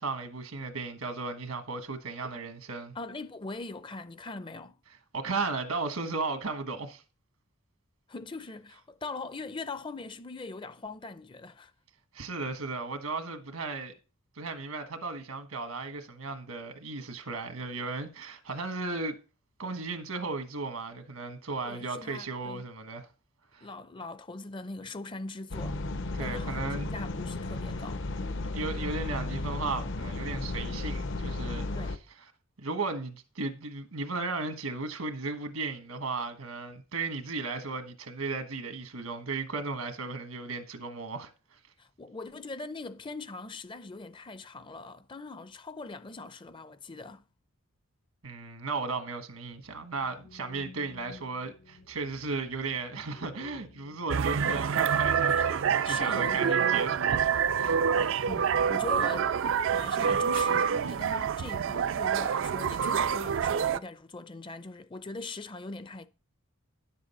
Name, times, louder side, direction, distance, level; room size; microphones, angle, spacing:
voice 1, 0.0-2.9 5.1-7.0 12.1-13.9 14.4-19.2 19.6-23.1 23.5-23.7 26.1-26.9 28.4-31.7 32.6-41.6 48.2-57.3 57.6-57.8, right 3 dB, 80° right, 1.3 m, -35 dB
voice 2, 3.0-4.8 8.1-11.7 21.6-22.6 23.6-25.8 26.2-28.1 31.7-32.0 41.8-47.3 54.4-54.6 55.8-56.7 58.3-59.4 59.7-66.1, left 3 dB, 25° left, 0.5 m, -41 dB
sound 1, 25.5-32.0, left 2 dB, 60° left, 0.7 m, -34 dB
sound 2, 49.5-55.9, left 3 dB, 80° left, 1.6 m, -55 dB
sound 3, 54.1-63.8, right 7 dB, 60° right, 0.4 m, -27 dB
10.5 x 7.5 x 4.2 m
head